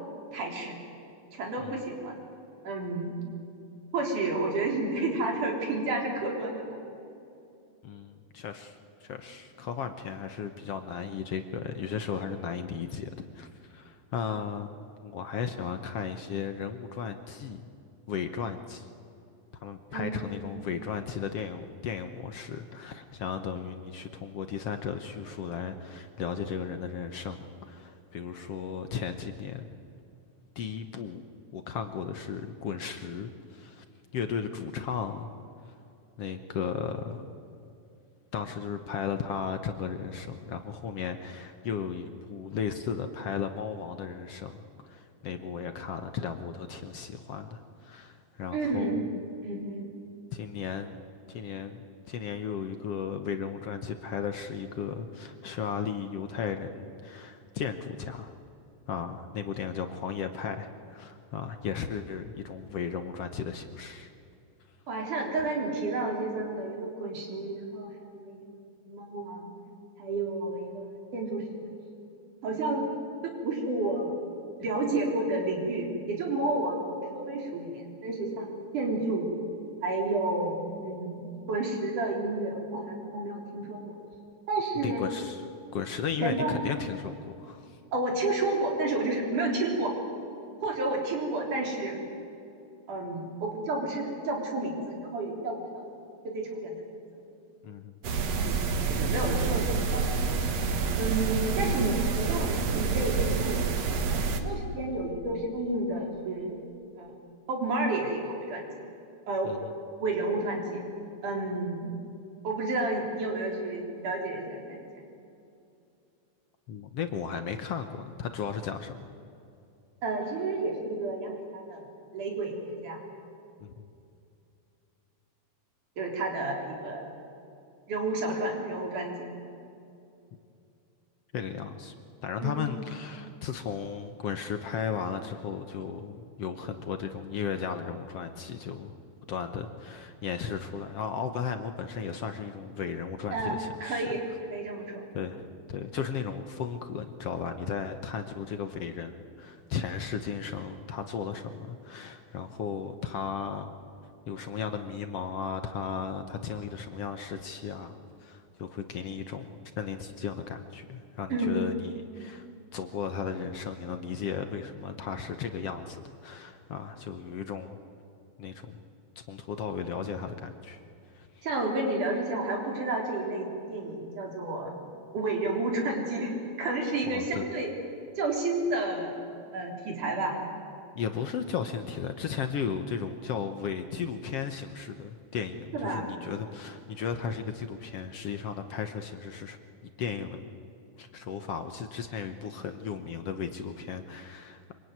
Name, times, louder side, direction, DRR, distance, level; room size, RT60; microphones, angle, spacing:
voice 1, 0.3-0.8 1.3-2.2 2.6-3.2 3.9-6.8 19.9-20.3 48.5-49.1 49.4-49.9 64.9-69.5 70.0-71.7 72.4-72.9 73.4-74.1 74.6-79.3 79.8-83.9 84.5-85.0 86.2-86.6 87.9-89.9 90.6-92.0 92.9-95.9 96.3-96.9 98.4-98.6 98.9-100.1 101.0-103.7 104.1-106.6 107.0-107.1 107.5-108.7 109.3-109.5 110.0-110.8 111.2-111.9 112.4-114.9 120.0-123.0 126.0-127.1 127.9-129.3 132.4-132.7 143.3-144.2 144.5-145.0 161.3-161.7 171.4-174.7 175.1-177.7 178.2-179.2 179.5-180.4 185.7-186.1, right 2 dB, 80° right, 1 dB, 5.3 m, -31 dB
voice 2, 7.8-14.7 15.0-17.6 18.1-18.9 19.6-29.7 30.6-31.2 31.5-33.9 34.1-35.3 35.7-35.8 36.2-37.3 38.3-48.9 50.3-51.0 51.3-58.3 58.9-64.1 84.8-85.5 85.7-87.8 97.6-97.9 109.5-109.7 116.7-119.1 123.6-123.9 131.3-131.9 132.2-139.0 139.3-144.1 145.1-153.7 154.3-162.5 162.7-167.8 168.4-168.8 169.3-170.8 171.1-171.5 177.1-177.5 181.0-190.5 191.0-194.7, left 7 dB, 65° left, 8 dB, 1.8 m, -35 dB
sound 1, 98.0-104.4, right 5 dB, 60° right, 2.6 m, -28 dB
25.0 x 24.0 x 9.5 m, 2.6 s
omnidirectional pair, 3.5 m